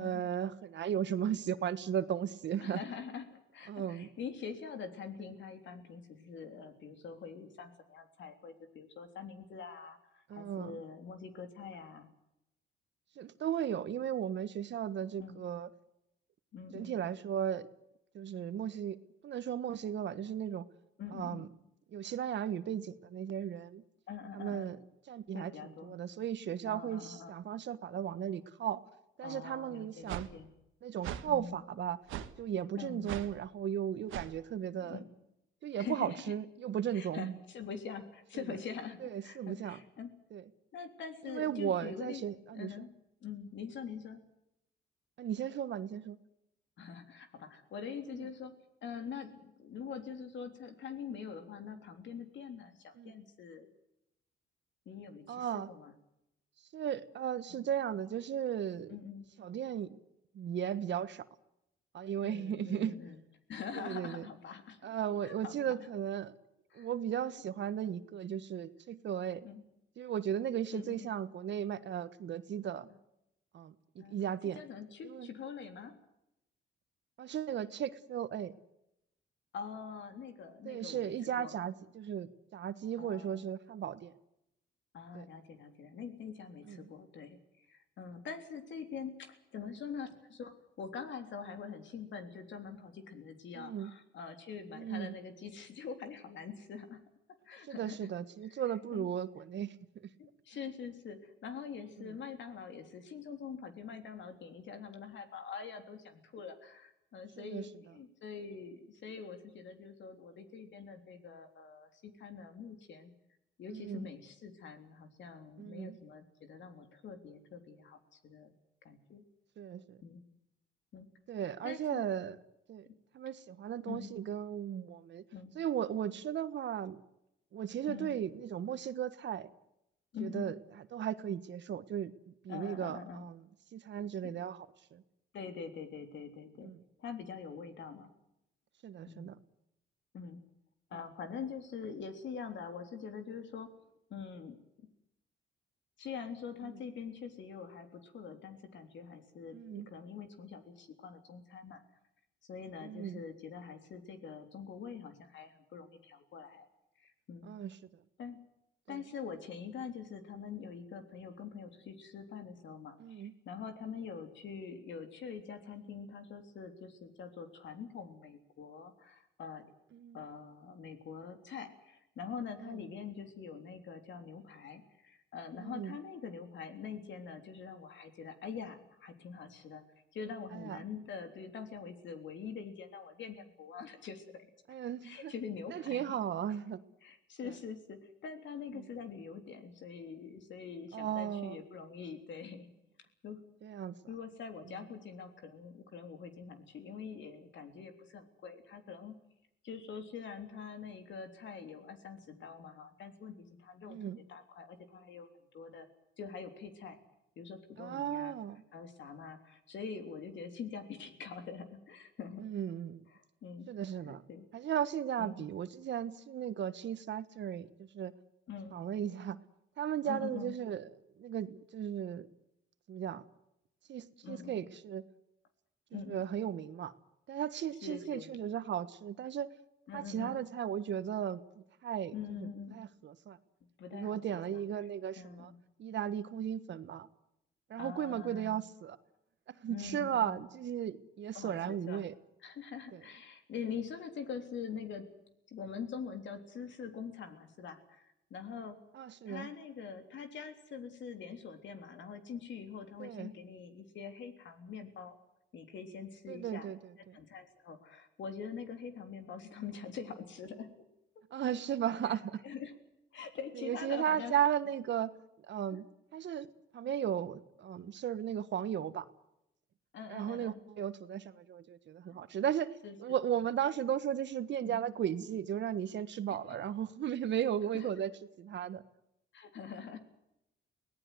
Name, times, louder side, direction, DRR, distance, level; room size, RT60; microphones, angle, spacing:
voice 1, 0.0-2.8 3.7-4.1 10.3-10.8 13.2-15.7 16.7-17.7 18.1-19.0 19.2-20.6 21.1-21.5 21.9-23.8 24.3-24.8 25.1-28.8 29.2-30.3 30.8-32.0 32.4-35.0 35.6-37.3 38.3-38.4 39.0-39.8 40.3-40.4 41.3-42.9 45.2-46.2 48.2-48.3 53.0-53.1 55.3-55.7 56.7-58.9 59.4-59.9 60.3-61.2 61.9-62.9 63.7-64.2 64.8-66.3 66.7-69.5 70.0-72.9 73.5-74.6 75.0-75.3 77.2-78.5 80.6-84.1 85.1-85.2 86.7-86.8 93.6-93.9 94.7-95.2 97.7-99.7 102.0-102.1 107.4-107.6 113.7-114.1 115.6-116.0 119.6-120.0 121.3-122.3 122.7-122.9 123.1-125.2 125.5-127.0 127.5-129.5 130.2-130.5 130.9-132.1 132.4-133.4 133.7-134.7 134.9-135.0 136.6-136.8 138.8-139.3 149.5-149.9 152.8-153.2 157.5-157.7 158.9-159.0 163.0-163.3 169.9-170.2 172.6-172.7 175.6-176.0 180.5-180.8 184.7-185.3 185.7-186.8 188.7-188.8 190.9-191.6 193.6-193.9 203.9-204.2 207.8-208.6 212.4-213.1 213.7-214.2 214.5-218.1 218.7-219.4 219.8-220.8 221.2-222.3 222.9-223.2 223.9-225.0 225.9-226.9 227.3-229.5 229.9-231.4 231.8-232.1 232.4-232.5 232.7-233.4 233.9-235.5 235.8-237.1 237.7-239.0 239.5-242.1 248.9-249.5 253.0-253.3 256.3-256.8 257.1-257.2 261.3-262.4 263.5-265.1 265.5-265.8 266.1-266.5 266.7-269.0 270.1-272.7 273.0-278.1 278.4-278.8, right 9 dB, 65° right, 13 dB, 1.4 m, -36 dB
voice 2, 2.6-12.1 15.2-15.4 16.5-17.0 21.0-21.5 24.1-24.7 25.3-26.0 26.7-27.4 29.2-30.5 31.3-31.6 32.8-33.1 34.8-35.1 35.8-36.3 36.9-40.1 40.7-42.2 42.5-42.9 43.2-44.2 46.8-48.5 48.8-53.7 54.9-55.9 57.5-57.6 58.9-59.3 62.2-63.2 63.5-64.9 65.2-65.9 66.7-66.9 69.4-69.7 70.7-71.1 74.0-74.2 74.5-76.0 79.5-81.6 83.0-83.4 84.9-97.0 97.5-98.1 98.9-99.1 100.2-113.1 113.6-118.5 118.8-119.2 120.0-120.2 120.9-121.1 121.6-122.0 123.8-124.1 125.3-125.5 127.9-128.2 130.1-130.6 132.5-133.2 134.2-134.4 135.3-138.1 139.1-139.3 140.1-140.4 140.9-143.7 144.1-144.6 146.0-151.8 152.5-156.7 157.0-157.5 158.2-158.5 158.9-169.7 170.1-179.8 180.1-184.5 185.0-186.2 187.0-192.7 193.2-193.5 194.1-199.1 199.6-205.3 205.5-205.9 206.2-207.0 207.4-208.3 208.7-212.5 213.1-213.7 214.0-214.5 215.2-215.5 218.5-218.8 220.0-220.5 224.2-224.6 225.9-226.2 227.8-228.3 229.9-230.4 232.1-232.8 233.8-234.6 235.2-235.6 237.8-238.6 239.7-240.4 241.3-242.1 242.4-245.0 245.5-248.8 249.3-255.2 255.5-256.7 257.1-260.8 262.0-262.1 262.4-262.7 263.1-264.3 265.7-265.8 269.9-270.6 272.1-272.2 272.8-273.0 274.7-274.8 276.3-276.6 277.7-277.9 279.3-280.0, left 6 dB, 65° left, 7 dB, 3.6 m, -45 dB
sound 1, 30.1-30.3 31.0-31.3 32.1-32.3 33.1-33.3 34.1-34.3, right 11 dB, 90° right, 1.5 m, -39 dB
24.0 x 18.0 x 7.9 m, 0.83 s
cardioid pair, 90°, 20 cm